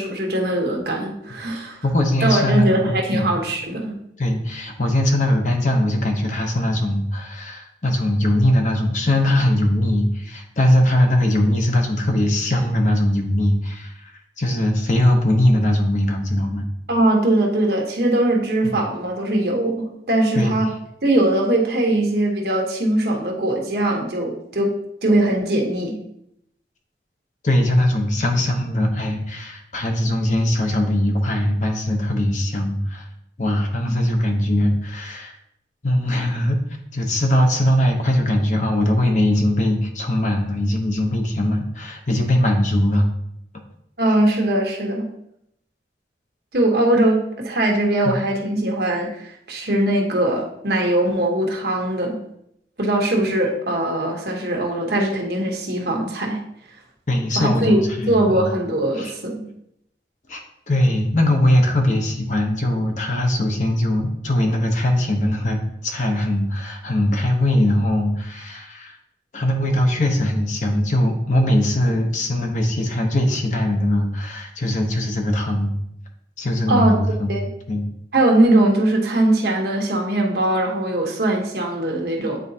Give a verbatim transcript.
是不是真的鹅肝，不过我今天但我真的觉吃了那个，得还挺好吃的。对，我今天吃那个鹅肝酱，我就感觉它是那种那种油腻的那种，虽然它很油腻，但是它的那个油腻是那种特别香的那种油腻，就是肥而不腻的那种味道，知道吗？哦，对的对的，其实都是脂肪嘛，都是油，但是对，它就有的会配一些比较清爽的果酱，就就就会很解腻。对，就那种香香的，哎，盘子中间小小的一块，但是特别香，哇，当时就感觉，嗯，就吃到吃到那一块就感觉啊，我的味蕾已经被充满了，已经已经被填满，已经被满足了。嗯，是的，是的。就欧洲菜这边，我还挺喜欢吃那个奶油蘑菇汤的，不知道是不是呃算是欧洲，但是肯定是西方菜。对，我还自是欧洲菜，己做过很多次。对，那个我也特别喜欢，就它首先就作为那个餐前的那个菜很很开胃，然后它的味道确实很香。就我每次吃那个西餐最期待的那个就是就是这个汤，就这个蘑哦，菇汤。对，对，还有那种就是餐前的小面包，然后有蒜香的那种。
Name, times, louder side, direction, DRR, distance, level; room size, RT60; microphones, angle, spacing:
voice 1, 0.0-1.8 2.2-3.9 16.9-20.7 21.0-24.7 25.0-26.0 33.9-34.0 44.0-45.1 46.5-52.2 52.8-56.4 57.4-57.8 58.1-59.5 76.7-77.0 77.3-77.5 78.1-82.4, right 1 dB, 65° right, 0 dB, 1.1 m, -21 dB
voice 2, 1.6-3.3 4.2-14.1 14.4-16.7 18.6-18.8 20.3-20.5 27.4-33.1 33.4-35.3 35.8-36.6 36.9-43.1 57.1-58.5 59.0-59.1 60.3-69.0 69.3-75.7 76.4-77.4 77.7-77.8, left 1 dB, 45° left, 3 dB, 0.8 m, -20 dB
9.0 x 3.9 x 2.8 m, 0.76 s
head